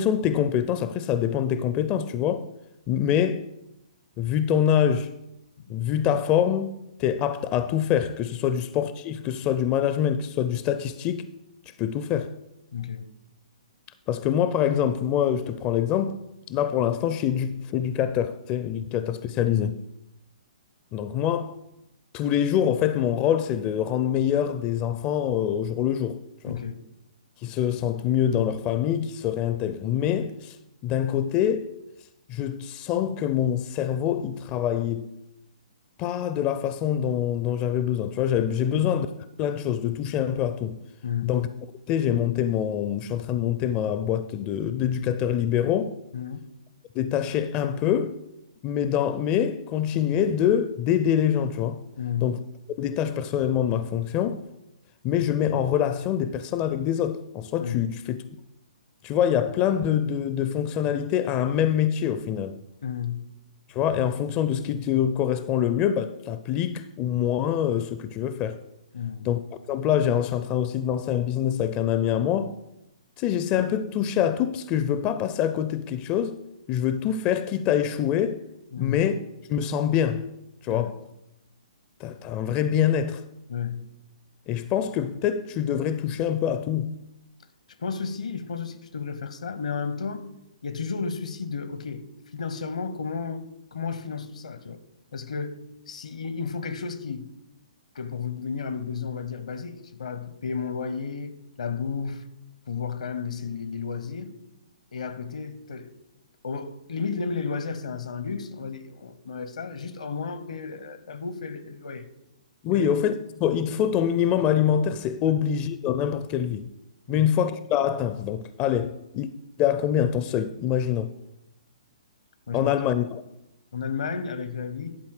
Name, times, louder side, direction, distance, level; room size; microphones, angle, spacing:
voice 1, 0.0-2.5 2.9-3.4 4.2-5.1 5.7-6.7 7.0-11.3 11.8-12.3 14.1-16.2 16.5-19.8 20.9-21.5 22.1-26.6 27.4-30.6 30.8-31.7 32.3-35.1 36.0-39.1 39.4-40.8 41.2-41.5 41.9-45.9 47.0-48.2 48.6-51.8 52.2-52.4 52.7-54.4 55.0-58.2 59.0-62.6 63.7-68.6 69.2-69.4 69.7-72.6 73.2-76.4 76.7-78.4 78.8-79.2 79.5-80.2 80.6-81.0 82.0-83.2 84.5-86.9 112.6-113.1 113.4-116.7 117.1-119.3 119.6-121.1 122.5-123.2, left 9 dB, 25° left, 0.4 m, -25 dB
voice 2, 12.7-13.1 26.4-26.8 38.6-38.7 41.0-41.4 46.1-46.5 52.0-52.4 57.6-57.9 62.8-63.3 68.9-69.3 78.7-79.1 80.7-80.9 83.5-83.9 87.8-90.2 90.6-92.1 92.3-94.8 95.1-97.3 97.9-102.2 102.7-104.3 104.9-105.9 106.4-112.1 112.7-112.9 115.3-115.4 117.1-117.3 122.5-122.7 123.7-125.0, left 6 dB, 75° left, 0.9 m, -33 dB
11.0 x 4.2 x 6.5 m
hypercardioid pair, 130°, 4 cm